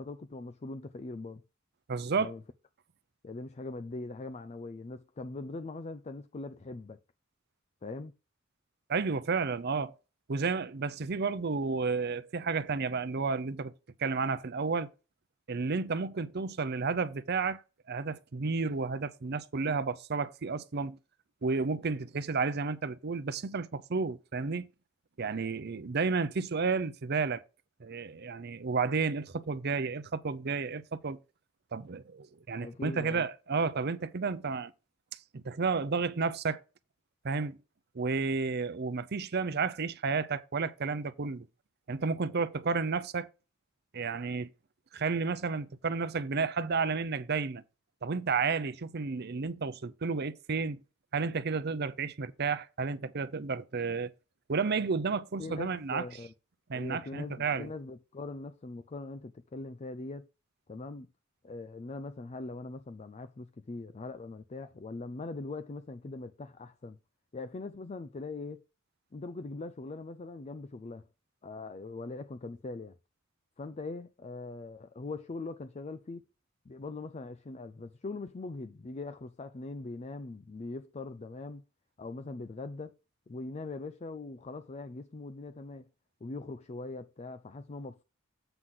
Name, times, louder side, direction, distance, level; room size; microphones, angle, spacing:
voice 1, 0.0-1.4 2.2-2.4 3.2-7.0 7.8-8.1 32.6-33.2 55.4-56.3 56.7-60.3 60.7-61.1 61.4-67.0 67.3-68.6 69.1-71.1 71.4-73.0 73.6-76.2 76.7-81.6 82.0-83.0 83.3-85.9 86.2-88.0, left 3 dB, 30° left, 0.4 m, -41 dB
voice 2, 1.9-2.3 8.9-9.9 10.3-13.7 14.0-14.9 15.5-17.6 17.9-21.0 21.4-24.7 25.2-27.4 27.8-31.2 31.7-34.7 35.3-36.6 37.2-37.6 37.9-41.5 41.9-43.3 43.9-44.5 44.9-47.6 48.0-50.8 51.1-54.1 54.5-56.0 56.7-57.7, right 4 dB, 55° right, 0.6 m, -31 dB
7.9 x 3.8 x 5.8 m
head